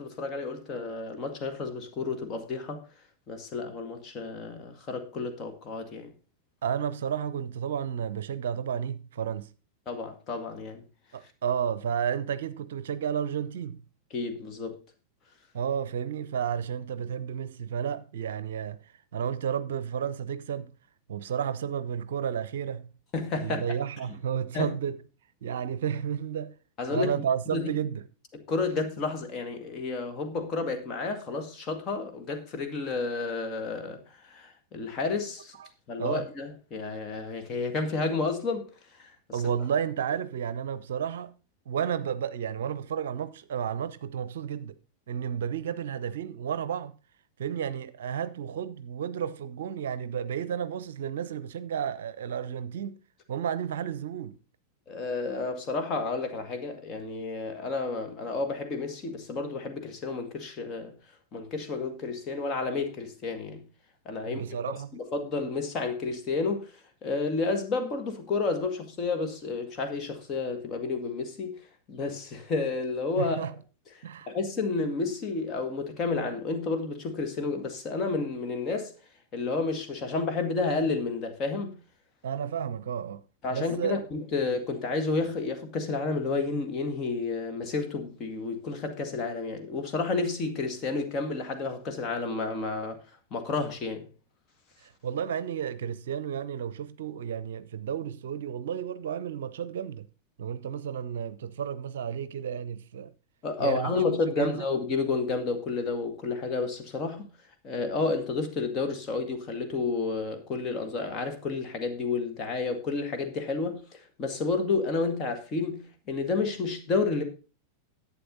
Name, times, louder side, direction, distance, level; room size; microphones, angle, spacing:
voice 1, 0.0-2.8 3.3-6.1 9.9-10.8 14.1-14.8 23.1-23.6 24.5-24.7 26.8-27.7 28.3-34.0 34.3-35.6 35.9-38.7 39.0-39.4 54.9-60.9 61.3-63.6 64.1-64.4 64.9-66.7 67.0-71.6 71.9-73.4 74.3-78.9 79.3-81.8 83.4-93.0 93.3-94.1 103.4-107.3 107.6-117.2, left 3 dB, 30° left, 2.0 m, -31 dB
voice 2, 6.6-9.5 11.1-13.8 15.5-18.8 19.1-20.7 21.1-22.9 23.4-25.0 25.4-26.5 26.9-28.0 35.6-35.7 36.0-36.3 39.3-41.4 41.7-44.8 45.1-46.9 47.4-53.0 53.3-54.4 64.2-64.9 73.2-73.5 74.0-74.3 82.2-83.2 83.5-84.1 94.8-100.1 100.4-103.1 103.6-104.6, right 8 dB, 60° right, 0.6 m, -32 dB
11.0 x 8.3 x 4.0 m
figure-of-eight pair, 90°, 0 cm